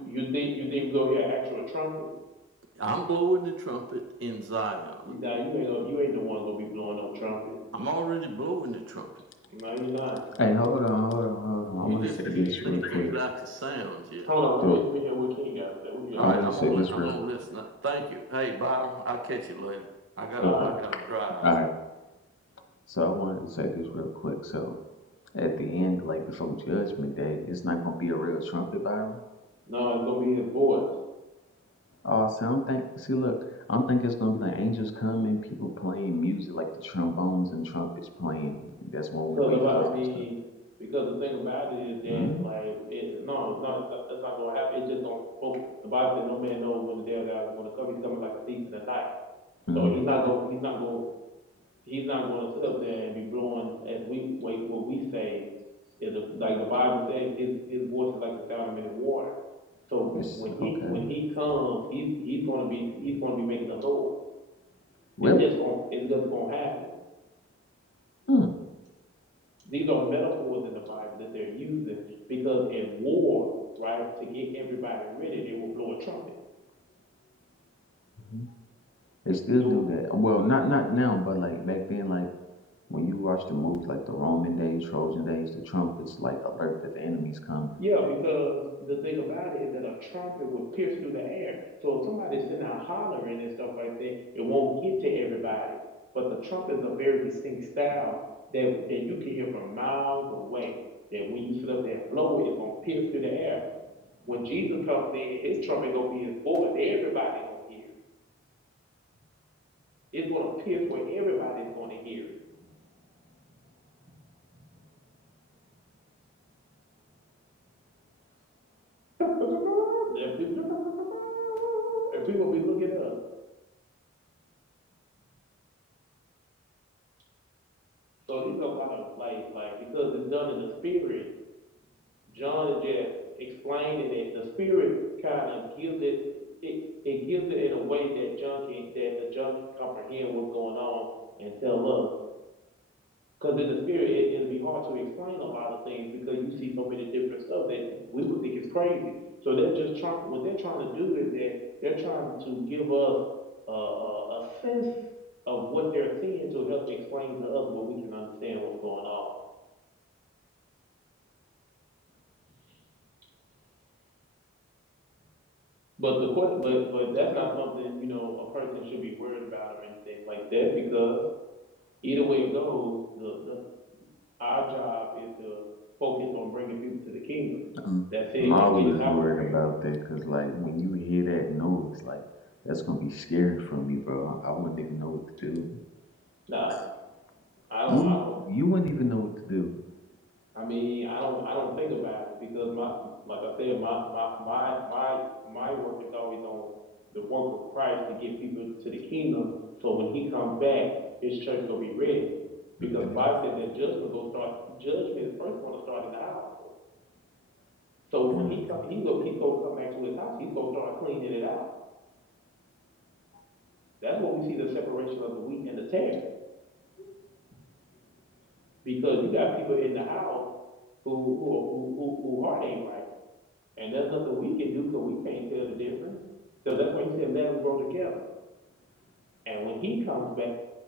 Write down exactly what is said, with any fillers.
You think you think blow your actual trumpet? I'm blowing the trumpet in Zion. Nah, you ain't you ain't the one gonna be blowing no trumpet. I'm already blowing the trumpet. No, you're not. Hey, hold on, hold on, hold on. I want to say this real quick. Like the sounds yet. Hold on, we hear what King got there. All right, I'll say this real quick. Listen, thank you. Hey, Byron, I'll catch you later. I got to drive. All right. So I wanted to say this real quick. So at the end, like before Judgment Day, it's not gonna be a real trumpet, Byron. No, it's gonna be his voice. Oh, see, I'm think. See, look, I'm thinking it's gonna be like angels coming, people playing music like the trombones and trumpets playing. That's what we're about the, because the thing about it is that mm-hmm. like it, no, it's not. That's not gonna happen. It just don't. Oh, the Bible says no man knows when the day of God is gonna come. He's coming like a thief in the night. Mm-hmm. So he's not gonna. He's not gonna. He's not gonna sit up there and be blowing as we wait. What we say is a, like the Bible says. His his voice is like the sound of many water. So when he okay. when he comes, he's he's gonna be he's gonna be making a noise. Well, it's just gonna it's just gonna happen. Hmm. These are metaphors in the Bible that they're using because in war, right, to get everybody ready, they will blow a trumpet. Mm-hmm. They still do that. Well, not not now, but like back then, like when you watch the movies, like the Roman days, Trojan days, the trumpets like alert that the enemy's coming. Yeah, because the thing about it is that a trumpet would pierce through the air. So if somebody's sitting out hollering and stuff like that, it won't get to everybody. But the trumpet is a very distinct style that, that you can hear from miles away. That when you sit up there and blow it, it's gonna pierce through the air. When Jesus comes in, his trumpet gonna be his voice. Everybody gonna hear it. It's gonna pierce where everybody's gonna hear it. And people will be looking up. So these are a lot of like, like because it's done in the spirit. John is just explaining it. The spirit kind of gives it, it, it gives it in a way that John can, that the John can comprehend what's going on and tell us. Because in the spirit, it, it'll be hard to explain a lot of things because you see so many different stuff that we would think is crazy. So they're just trying, what they're trying to do is that they're trying to give us uh, a sense of what they're seeing to help explain to us what we can understand what's going on. But the but but that's not something, you know, a person should be worried about or anything like that, because either way it goes, the, the our job is to focus on bringing people to the kingdom. Um, That's it. I'm always worried about that, because like when you hear that noise, like that's gonna be scary for me, bro. I wouldn't even know what to do. Nah, I don't. You, I don't, you wouldn't even know what to do. I mean, I don't. I don't think about it because my, like I said, my my my my my work is always on the work of Christ to get people to the kingdom. So when He comes back, His church will be ready. Because the Bible says that judgment will start. Judgment is first going to start in the house. So when he come, he's going he's going to come back to his house. He's going to start cleaning it out. That's when we see the separation of the wheat and the tares. Because you got people in the house who who who who, who heart ain't right, and there's nothing we can do because we can't tell the difference. So that's why He said let them grow together. And when He comes back,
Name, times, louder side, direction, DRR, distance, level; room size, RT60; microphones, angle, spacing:
voice 1, 0.0-2.1 5.0-7.6 9.5-10.2 14.3-16.4 20.4-20.7 29.7-30.9 39.4-40.4 40.8-45.5 45.8-49.0 49.7-51.0 51.9-55.5 56.0-59.3 59.9-64.1 65.2-66.9 69.6-72.0 72.3-73.5 73.8-76.2 79.6-79.8 87.8-91.5 91.8-95.8 96.1-98.2 98.5-100.8 101.1-103.6 104.2-107.9 110.1-112.3 119.2-123.2 128.3-131.3 132.3-133.1 133.4-134.9 135.2-136.7 137.0-141.0 141.4-142.1 143.4-147.2 147.5-149.0 149.4-151.5 151.8-153.1 153.7-154.9 155.5-159.3 166.0-171.2 172.0-173.6 174.4-175.6 176.0-177.6 178.1-179.1 179.4-179.6 186.5-186.8 187.7-188.3 190.5-196.7 197.1-199.5 199.8-200.9 201.2-202.3 202.8-204.5 204.8-206.4 208.1-211.6 214.0-216.2 218.8-220.5 221.1-223.0 223.8-226.2 226.7-228.3 229.5-230.5, left 1 dB, 50° right, -3 dB, 3.6 m, -29 dB
voice 2, 2.8-5.1 7.7-9.1 11.8-14.3 16.1-19.9 20.2-21.5, right 2 dB, 80° right, 5 dB, 0.9 m, -32 dB
voice 3, 10.4-13.1 14.6-14.8 16.2-17.1 20.4-20.7 21.4-21.7 22.9-24.7 25.3-29.2 32.0-33.3 33.7-37.9 38.2-39.8 42.1-42.4 49.7-50.0 60.1-60.2 60.8-61.2 65.2-65.5 68.3-68.5 78.3-78.5 79.2-82.3 82.9-87.7 177.8-178.0 178.4-182.2 182.6-185.7 187.9-188.2 188.4-189.8 202.8-203.2 208.3-208.6 217.0-217.1, left 1 dB, 80° left, 6 dB, 1.1 m, -28 dB
11.5 x 9.4 x 3.2 m, 1.0 s
head